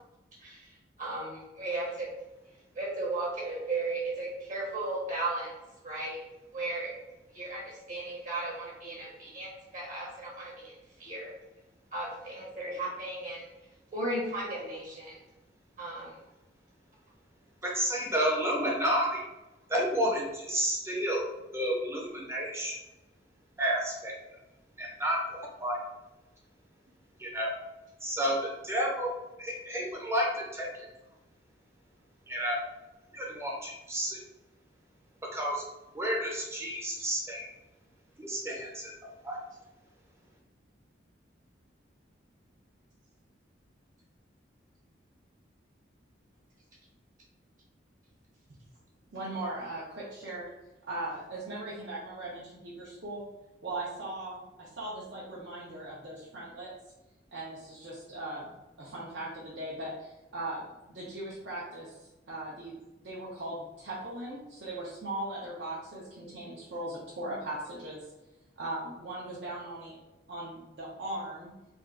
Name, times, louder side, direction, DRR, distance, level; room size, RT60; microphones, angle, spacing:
voice 1, 1.0-2.1 2.8-5.5 5.8-6.2 6.5-6.9 7.3-9.5 9.7-10.7 11.0-11.3 11.9-13.5 13.9-15.2 15.8-16.1, right 2 dB, 40° right, -4 dB, 1.0 m, -35 dB
voice 2, 17.6-19.2 19.7-21.3 21.5-22.7 23.6-24.1 24.8-25.8 27.2-27.5 28.0-28.4 28.6-29.1 29.4-30.7 32.3-32.6 33.1-34.2 35.2-35.6 35.9-37.5 38.2-38.9 39.2-39.4, equal, 15° right, -2 dB, 0.6 m, -30 dB
voice 3, 49.1-50.5 50.8-53.2 53.6-56.7 57.3-62.7 63.0-68.0 68.6-70.0 70.3-71.5, right 1 dB, 65° right, -7 dB, 0.8 m, -39 dB
3.5 x 2.5 x 3.6 m, 1.0 s
head